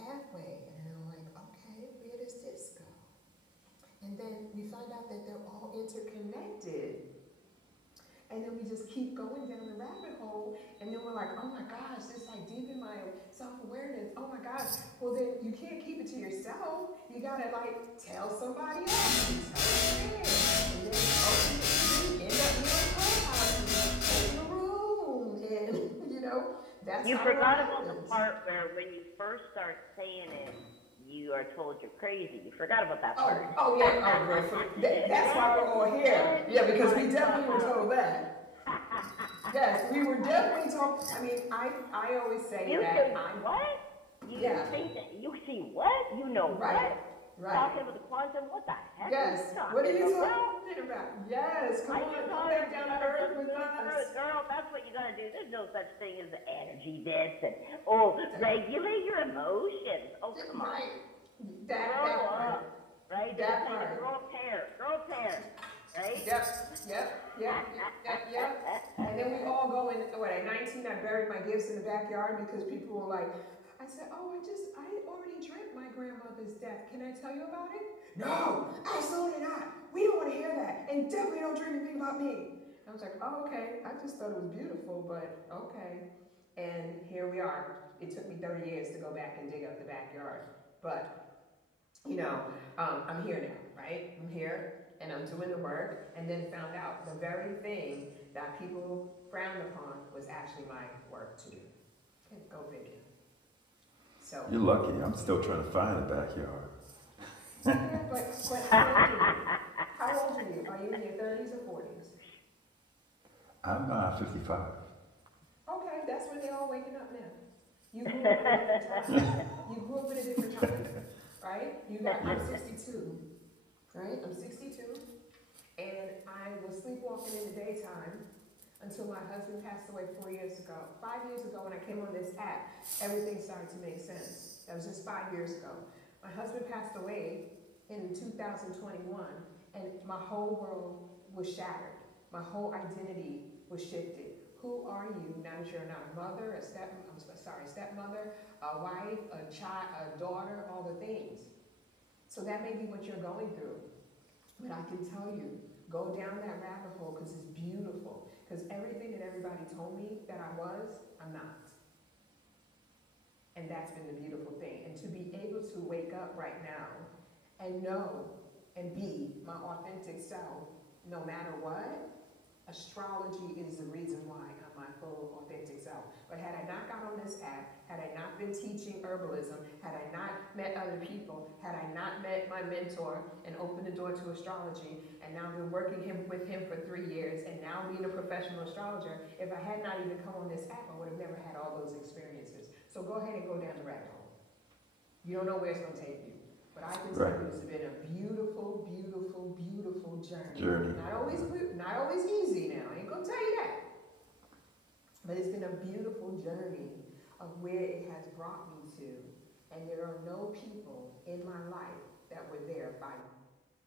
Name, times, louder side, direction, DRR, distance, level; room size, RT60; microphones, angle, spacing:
voice 1, 0.0-2.9 3.8-7.0 8.0-28.1 30.3-30.8 33.2-38.3 39.0-43.4 44.2-45.0 46.5-46.9 47.4-47.7 49.0-50.3 50.7-53.9 58.3-58.4 60.3-61.0 61.4-62.6 63.3-64.0 65.1-66.5 66.8-68.6 69.0-82.5 82.9-86.1 86.6-90.5 90.8-91.1 92.0-94.7 95.0-101.7 102.3-103.0 104.2-104.5 105.2-105.6 107.4-109.3 109.9-112.1 115.7-117.4 117.9-119.2 119.7-120.8 121.4-123.2 123.9-125.0 125.8-128.2 128.8-137.4 137.9-139.4 139.7-142.0 142.3-143.4 143.7-151.5 152.3-153.9 154.6-155.6 155.9-161.6 163.6-167.1 167.6-168.3 168.8-170.6 171.0-172.1 172.7-194.3 195.2-196.4 196.8-203.8 205.2-209.3 209.7-212.0 212.3-213.2, equal, 5° right, -3 dB, 5.3 m, -38 dB
sound 1, 18.9-24.3, left 5 dB, 55° left, 5.0 m, -29 dB
voice 2, 27.0-27.8 28.1-30.5 31.0-33.3 33.8-34.6 34.9-35.6 36.1-36.4 36.8-37.8 38.7-39.5 42.7-43.8 44.2-46.9 47.5-49.7 50.0-50.5 51.9-60.8 61.8-62.6 63.1-63.3 63.6-65.4 65.9-66.2 67.5-69.6 108.7-109.9 112.2-112.4 118.0-119.2 122.1-122.4, left 2 dB, 20° left, 7 dB, 0.7 m, -33 dB
voice 3, 104.5-106.7 107.2-107.8 108.4-108.5 113.6-114.8 119.1-119.6 121.2-121.3 122.2-122.5 132.9-133.0 134.4-134.5 197.1-197.4 200.6-201.0, right 1 dB, 25° right, 1 dB, 1.7 m, -32 dB
21.0 x 13.0 x 2.5 m, 1.2 s
head